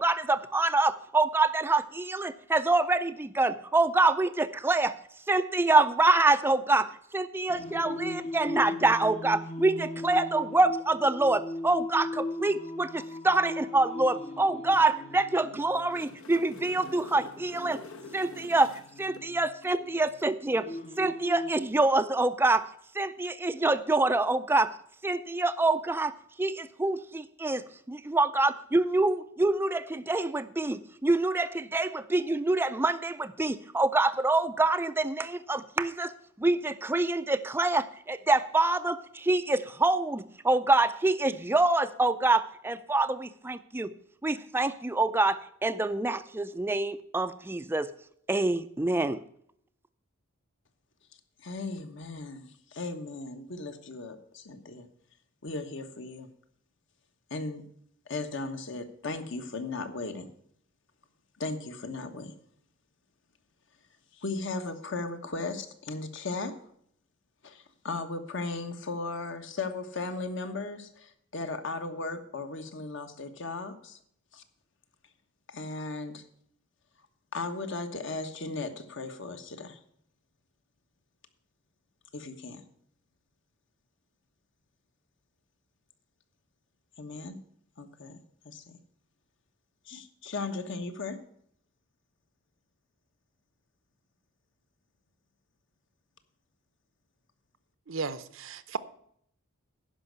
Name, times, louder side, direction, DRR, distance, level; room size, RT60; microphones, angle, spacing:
voice 1, 0.0-4.9 5.3-17.8 18.1-20.7 21.0-24.8 25.0-43.9 44.2-47.9 48.3-49.2, right 2 dB, 10° right, 11 dB, 0.4 m, -26 dB
Singing, 7.5-21.5, left 1 dB, 30° left, 0.7 m, -39 dB
sound 1, 15.6-19.3 23.1-23.3, left 3 dB, 80° left, 1.0 m, -47 dB
voice 2, 51.4-54.9 55.4-56.3 57.3-57.6 58.1-60.3 61.4-62.3 64.1-66.6 67.4-74.0 74.3-74.4 75.5-76.2 77.3-79.8 82.1-82.6 87.0-87.4 87.8-88.2 88.4-88.8 89.9-91.2, left 3 dB, 60° left, 7 dB, 1.2 m, -36 dB
voice 3, 97.9-98.8, right 4 dB, 65° right, 14 dB, 0.7 m, -34 dB
11.0 x 5.4 x 8.0 m, 0.67 s
head